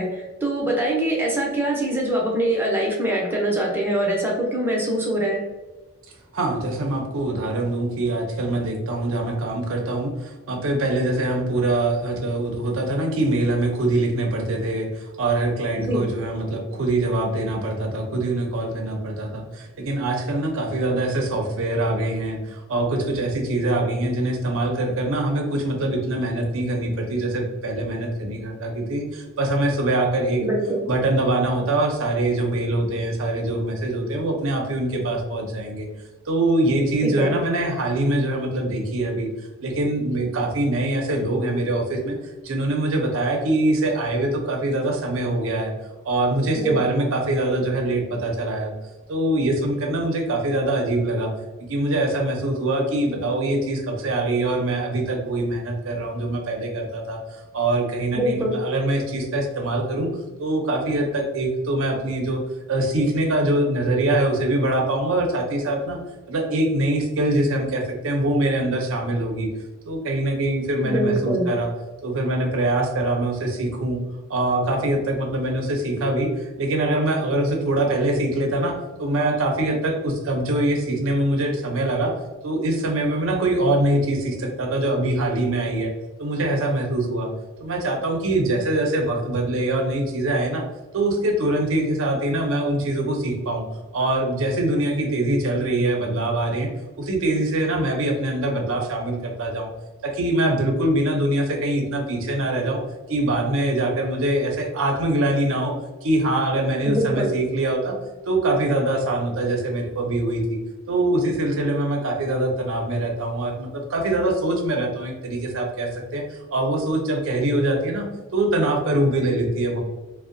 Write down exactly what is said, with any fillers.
तो बताएँ कि ऐसा क्या चीज़ है जो आप अपनी अ, लाइफ़ में ऐड करना चाहते हैं और ऐसा आपको क्यों महसूस हो रहा है? हाँ, जैसे मैं आपको उदाहरण दूँ कि आजकल मैं देखता हूँ जहाँ मैं काम करता हूँ, वहाँ पे पहले जैसे हम पूरा मतलब होता था ना कि मेल हमें खुद ही लिखने पड़ते थे और हर क्लाइंट को जी, जो है मतलब खुद ही जवाब देना पड़ता था, खुद ही उन्हें कॉल करना पड़ता था। लेकिन आजकल ना काफ़ी ज़्यादा ऐसे सॉफ्टवेयर आ गए हैं और कुछ-कुछ ऐसी चीज़ें आ गई हैं जिन्हें इस्तेमाल कर कर ना हमें कुछ मतलब इतना मेहनत नहीं करनी पड़ती जैसे पहले मेहनत करनी पड़ता की थी। बस हमें सुबह आकर एक बिल्कुल। बटन दबाना होता है और सारे जो मेल होते हैं, सारे जो मैसेज होते हैं वो अपने आप ही उनके पास पहुँच जाएँगे। तो ये चीज़ ठीक जो है है। ना मैंने हाल ही में जो है मतलब देखी है अभी, लेकिन मे काफ़ी नए ऐसे लोग हैं मेरे ऑफ़िस में, जिन्होंने मुझे बताया कि इसे आए हुए तो काफ़ी ज़्यादा समय हो गया है और मुझे इसके जी, बारे में काफ़ी ज़्यादा जो है लेट पता चला है। तो ये सुनकर ना मुझे काफ़ी ज़्यादा अजीब लगा क्योंकि मुझे ऐसा महसूस हुआ कि बताओ ये चीज़ कब से आ गई है और मैं अभी तक वही मेहनत कर रहा हूँ जो मैं पहले करता था। और कहीं न कहीं बिल्कुल। मतलब अगर मैं इस चीज़ का इस्तेमाल करूँ, तो काफ़ी हद तक एक तो मैं अपनी जो अ, सीखने का जो नज़रिया है उसे भी बढ़ा पाऊँगा और साथ ही साथ ना मतलब एक नई स्किल जिसे हम कह सकते हैं वो मेरे अंदर शामिल होगी। तो कहीं न कहीं फिर मैंने महसूस बिल्कुल। करा, तो फिर मैंने प्रयास करा मैं उसे सीखूँ और काफ़ी हद तक मतलब मैंने उसे सीखा भी। लेकिन अगर मैं अगर उसे थोड़ा पहले सीख लेता ना, तो मैं काफ़ी हद तक उस अब जो ये सीखने में मुझे समय लगा, तो इस समय में मैं ना कोई और नई चीज़ सीख सकता था जो अभी हाल ही में आई है। तो मुझे ऐसा महसूस हुआ। तो मैं चाहता हूँ कि जैसे-जैसे वक़्त बदले और नई चीज़ें आए ना, तो उसके तुरंत ही के साथ ही ना मैं उन चीज़ों को सीख पाऊँ। और जैसे दुनिया की तेज़ी चल रही है, बदलाव आ रहे हैं, उसी तेज़ी से ना मैं भी अपने अंदर बदलाव शामिल करता जाऊँ, ताकि मैं बिल्कुल भी ना दुनिया से कहीं इतना पीछे ना रह जाऊँ कि बाद में जाकर मुझे ऐसे आत्मग्लानि ना हो कि हाँ, अगर मैंने उस समय बिल्कुल। सीख लिया होता, तो काफ़ी ज़्यादा आसान होता, जैसे मेरे को अभी हुई थी। तो उसी सिलसिले में मैं काफ़ी ज़्यादा तनाव में रहता हूँ और मतलब काफ़ी ज़्यादा सोच में रहता हूँ, एक तरीके से आप कह सकते हैं। और वो सोच जब गहरी हो जाती है ना, तो तनाव का रूप भी ले लेती है वो।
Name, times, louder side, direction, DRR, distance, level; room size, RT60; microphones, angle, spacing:
voice 1, 0.0-5.4 15.9-16.0 30.4-30.8 37.0-37.3 46.6-46.8 58.1-58.5 70.8-71.5 106.8-107.3, right 1 dB, 10° right, -2 dB, 0.5 m, -23 dB
voice 2, 6.3-30.4 30.9-35.9 36.3-39.3 39.6-42.2 42.4-45.7 46.0-48.7 49.1-51.3 51.7-57.2 57.5-60.1 60.4-62.4 62.7-66.0 66.3-69.5 69.9-71.7 72.0-74.0 74.3-82.1 82.4-85.9 86.2-87.3 87.6-90.6 90.9-93.7 93.9-96.7 97.0-99.7 100.0-102.8 103.1-105.7 106.0-108.0 108.3-110.6 110.9-118.1 118.3-119.8, right 1 dB, 70° right, 2 dB, 0.5 m, -23 dB
2.6 x 2.1 x 2.5 m, 1.2 s
head